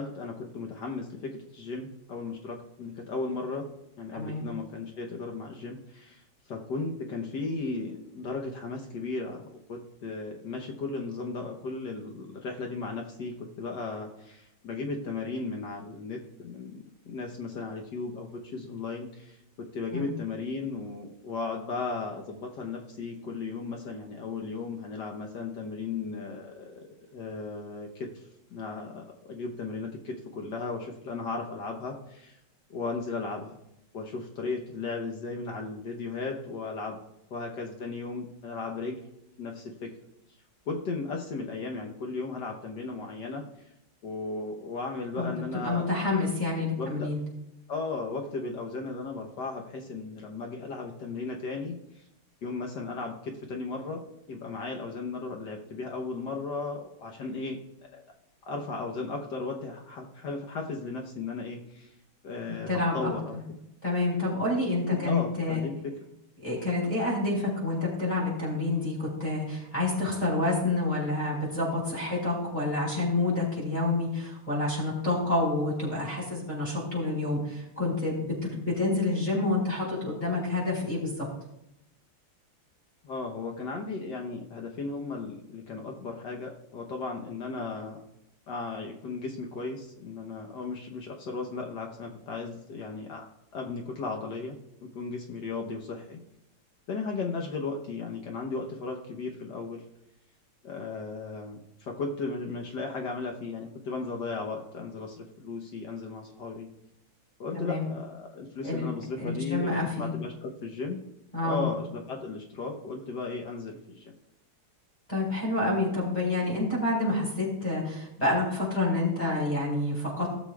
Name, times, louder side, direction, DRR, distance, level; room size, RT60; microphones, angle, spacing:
voice 1, 0.0-3.6 4.0-6.2 6.5-28.1 28.5-32.4 32.7-33.6 33.9-37.0 37.3-39.0 39.4-39.9 40.7-43.4 44.0-45.9 46.8-47.1 47.7-51.8 52.4-54.0 54.3-57.6 57.9-58.0 58.5-61.9 62.2-63.4 64.9-65.9 83.0-88.0 88.5-93.3 93.5-94.6 94.8-96.2 96.9-99.8 100.6-106.7 107.4-111.0 111.4-114.1, left 3 dB, 65° left, 1 dB, 1.5 m, -36 dB
voice 2, 4.1-4.4 19.9-20.1 45.2-47.2 62.5-63.1 63.8-65.6 66.4-81.3 107.5-107.9 108.6-108.9 109.2-110.1 111.3-111.7 115.1-120.3, left 2 dB, 15° left, -3 dB, 4.3 m, -28 dB
17.5 x 6.8 x 2.3 m, 0.84 s
omnidirectional pair, 2.2 m